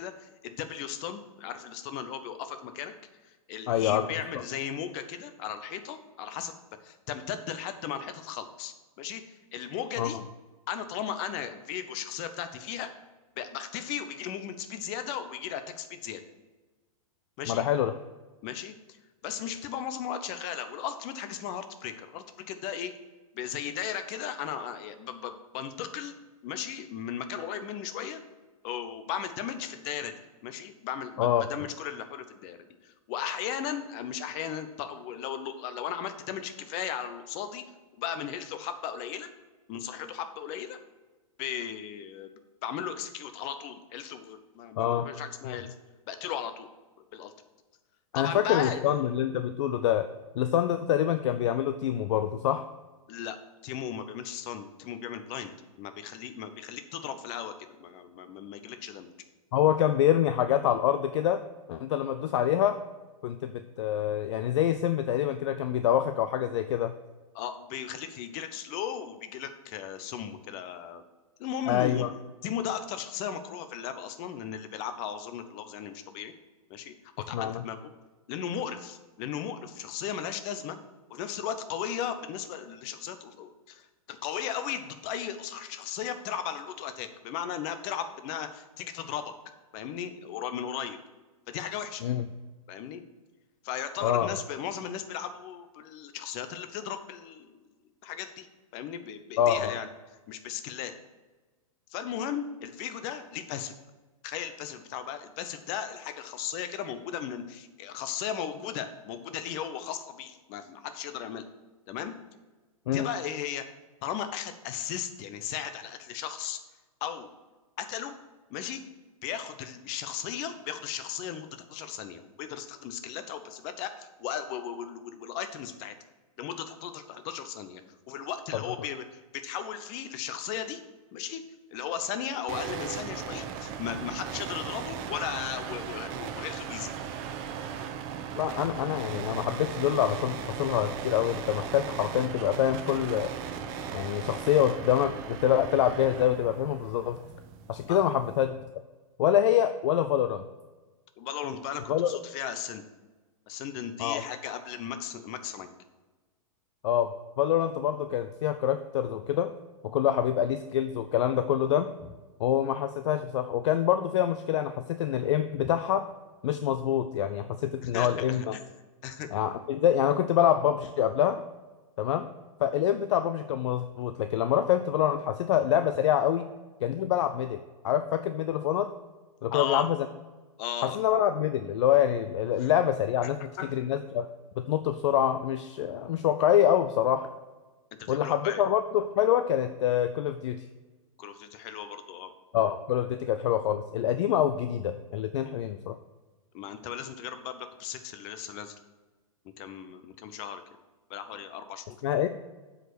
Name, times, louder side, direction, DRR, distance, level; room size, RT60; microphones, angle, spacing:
voice 1, 0.0-2.9 3.2-10.2 10.7-12.9 13.4-16.2 17.4-17.7 18.4-19.0 19.2-22.9 23.3-26.2 26.4-28.2 28.6-32.6 32.8-37.6 38.0-39.3 39.7-40.8 41.4-42.3 42.6-45.7 46.1-46.7 47.1-47.3 48.1-49.2 53.1-53.4 53.6-55.5 55.8-59.1 67.3-71.0 71.4-72.0 72.4-76.3 76.7-77.8 78.3-80.8 81.1-89.4 89.7-91.0 91.5-92.0 92.7-93.0 93.6-97.6 98.0-98.5 98.7-99.9 100.3-100.9 101.9-103.8 104.2-111.4 111.9-112.1 112.9-113.7 114.0-116.6 117.0-117.3 117.8-118.1 118.5-118.8 119.2-126.0 126.4-127.8 128.1-130.8 131.1-131.4 131.7-137.0 147.8-148.0 151.2-152.8 153.5-155.7 167.8-168.6 169.0-169.3 179.5-179.9 180.6-181.0 182.6-182.7 183.6-183.7 188.0-188.6 191.2-192.3 196.5-198.8 199.6-200.6 201.1-201.8, left 9 dB, 40° left, 10 dB, 0.9 m, -36 dB
voice 2, 3.7-4.1 10.0-10.2 17.5-17.9 31.2-31.4 44.8-45.1 48.1-50.1 50.4-52.6 59.5-61.4 61.7-62.8 63.2-63.5 63.8-66.9 71.7-72.1 77.3-77.6 92.0-92.3 94.0-94.3 99.4-99.8 112.9-113.1 138.4-143.3 143.9-147.2 147.7-148.6 149.2-150.4 151.9-152.1 154.0-154.2 156.8-157.1 157.4-159.5 159.8-161.9 162.4-166.0 166.4-168.4 169.3-171.4 172.0-172.3 172.6-176.5 176.8-177.6 177.8-178.9 179.4-180.0 180.8-184.3 184.6-187.3 188.1-190.6 192.5-196.0 202.0-202.3, left 11 dB, 55° left, 10 dB, 0.5 m, -26 dB
sound 1, 132.5-148.5, right 7 dB, 40° right, 0.9 m, -38 dB
7.8 x 5.0 x 6.1 m, 1.2 s
hypercardioid pair, 115°, 18 cm